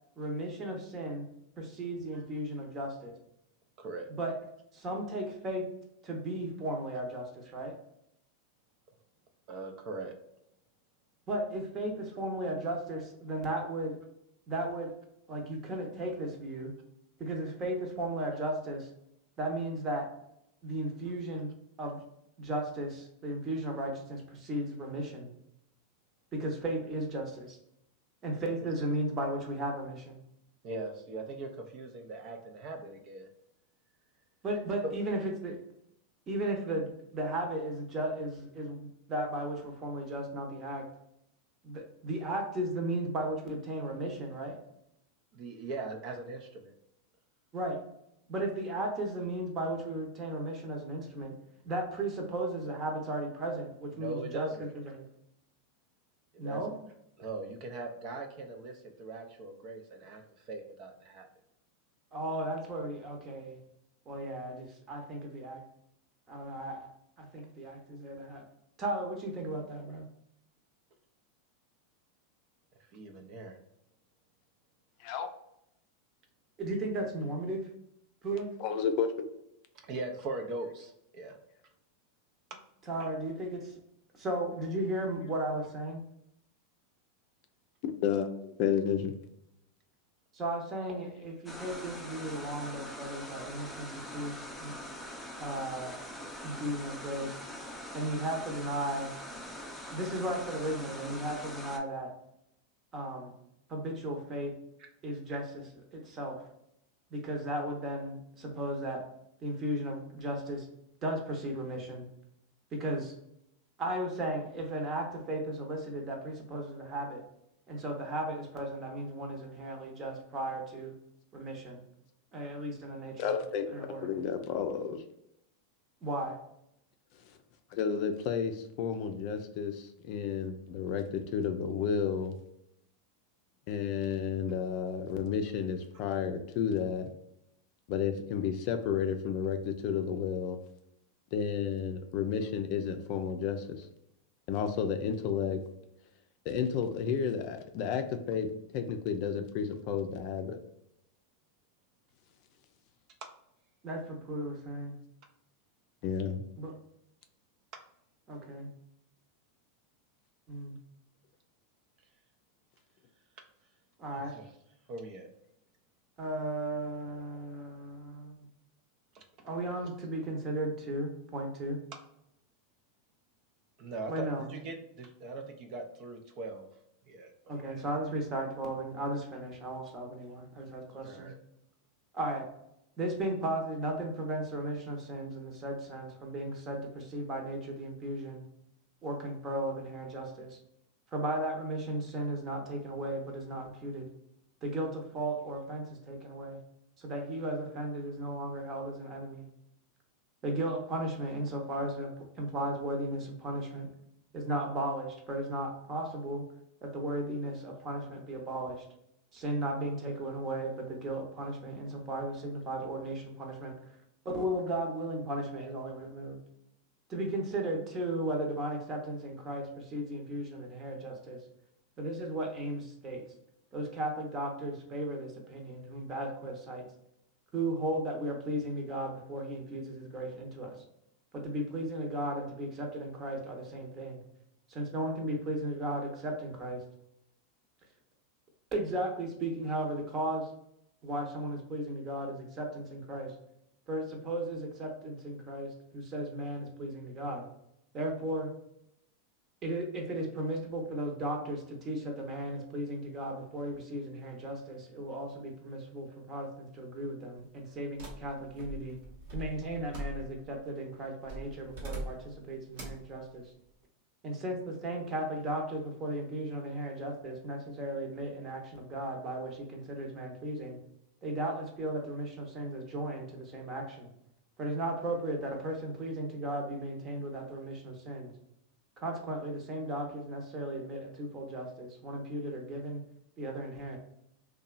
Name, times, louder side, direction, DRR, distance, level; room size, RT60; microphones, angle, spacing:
voice 1, 0.2-1.3 1.6-3.1 4.1-4.3 4.7-5.6 6.0-7.7 11.3-14.0 14.5-14.9 15.3-16.7 17.2-18.9 19.4-20.1 20.6-22.0 22.4-25.3 26.3-27.6 28.2-30.2 34.4-35.6 36.3-40.9 41.6-44.6 47.5-47.8 48.3-51.4 51.6-55.0 56.4-56.7 62.1-63.6 64.1-65.6 66.3-66.9 67.2-68.4 68.8-70.0 76.6-77.7 78.2-78.5 82.9-83.8 84.1-86.0 90.3-94.8 95.4-96.0 96.4-97.4 97.9-99.1 99.9-102.1 102.9-103.3 103.7-104.5 105.0-106.4 107.1-109.0 109.4-110.7 111.0-112.1 112.7-113.1 113.8-117.2 117.7-120.9 121.3-121.8 122.3-123.3 123.7-124.3 126.0-126.4 153.8-154.9 156.6-156.7 158.3-158.7 160.5-160.8 164.0-164.3 166.2-168.4 169.4-171.8 174.1-174.5 177.5-181.3 182.1-182.5 183.0-188.4 189.0-190.6 191.1-194.1 194.6-196.6 197.0-199.5 200.4-203.9 204.3-206.4 206.8-208.8 209.3-213.7 214.2-216.4 217.1-221.4 222.0-223.2 223.7-226.8 227.5-230.8 231.3-234.2 234.7-236.8 238.7-240.5 241.0-243.3 243.9-247.5 247.9-248.5 249.6-259.0 259.3-263.5 264.2-270.8 271.2-274.1 274.6-278.3 279.0-283.0 283.4-284.0, right 1 dB, 30° right, 1 dB, 0.9 m, -35 dB
voice 2, 3.8-4.1 9.5-10.1 30.6-33.3 34.8-34.9 45.3-46.7 53.9-54.7 56.3-56.8 57.2-61.3 72.9-73.5 79.8-81.4 153.2-153.3 164.1-164.4 164.9-165.3 169.1-169.2 173.8-176.7 177.1-177.7 180.9-181.4, right 3 dB, 50° right, 4 dB, 0.5 m, -40 dB
voice 3, 78.6-79.3 87.8-89.1 123.2-125.0 127.7-132.3 133.7-137.1 137.9-140.6 141.3-143.9 144.5-145.6 146.5-148.5 148.7-150.6 156.0-156.4, left 7 dB, 55° left, 7 dB, 0.4 m, -32 dB
Forest waterfall, 91.5-101.8, equal, 5° left, 0.5 m, -43 dB
sound 1, 258.0-260.6 261.3-262.4 262.7-263.1, right 1 dB, 70° right, 1.1 m, -42 dB
2.8 x 2.2 x 2.4 m, 0.77 s
hypercardioid pair, 105°, 0 cm